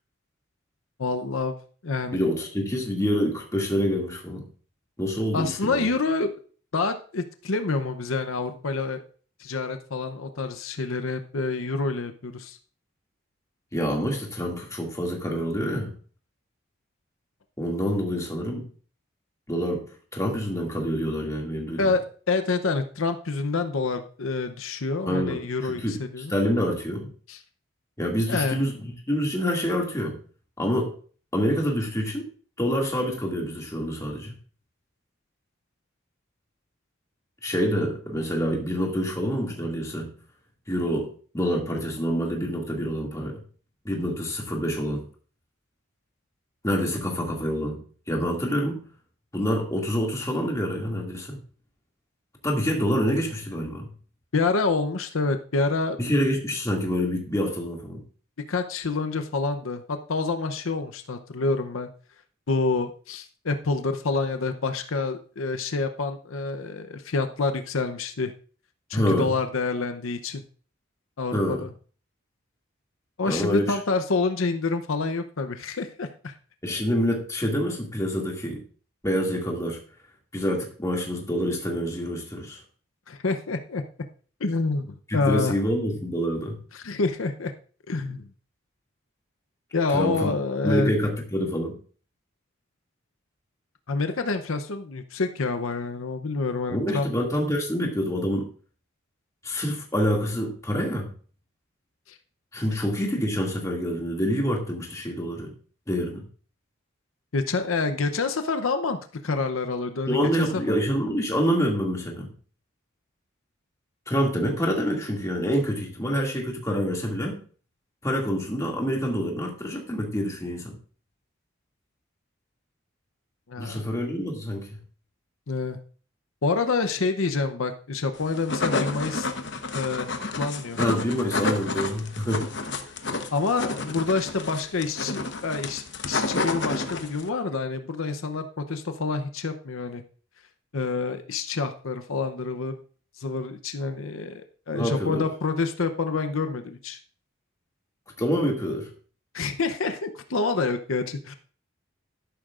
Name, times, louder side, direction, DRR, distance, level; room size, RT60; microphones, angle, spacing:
voice 1, 1.0-1.6 1.8-2.2 5.3-6.3 6.7-9.0 9.4-12.6 21.8-26.3 27.3-27.4 28.3-28.6 54.3-56.0 58.5-61.9 62.5-68.3 68.9-70.4 71.2-71.7 73.2-76.3 83.1-83.8 84.4-85.5 86.7-87.5 87.9-88.3 89.7-90.9 93.9-97.1 102.1-102.2 107.3-110.6 123.5-123.8 125.5-125.8 126.4-129.3 129.7-130.1 130.4-130.8 133.3-140.0 140.7-142.8 143.2-147.0 149.3-151.3, left 3 dB, 90° left, 7 dB, 0.7 m, -27 dB
voice 2, 2.1-4.4 5.0-5.9 13.7-15.9 17.6-18.7 19.5-19.9 20.1-22.0 25.1-27.1 28.0-30.2 30.6-30.9 31.3-32.3 32.6-34.3 37.4-40.1 40.7-43.4 43.8-45.1 46.6-48.8 49.3-51.4 52.4-53.8 56.0-58.0 68.9-69.3 71.3-71.7 73.3-73.8 76.6-78.6 79.0-79.8 80.3-82.6 85.1-86.6 89.9-90.3 90.6-91.8 96.7-98.4 99.4-101.1 102.5-105.5 105.9-106.2 110.1-112.3 114.1-117.4 118.0-120.7 123.6-124.7 130.8-132.5 144.7-145.3 148.2-148.9, equal, 15° left, -1 dB, 2.2 m, -27 dB
sound 1, 128.2-137.3, left 3 dB, 60° left, 1.1 m, -30 dB
12.5 x 11.5 x 2.5 m, 0.41 s
head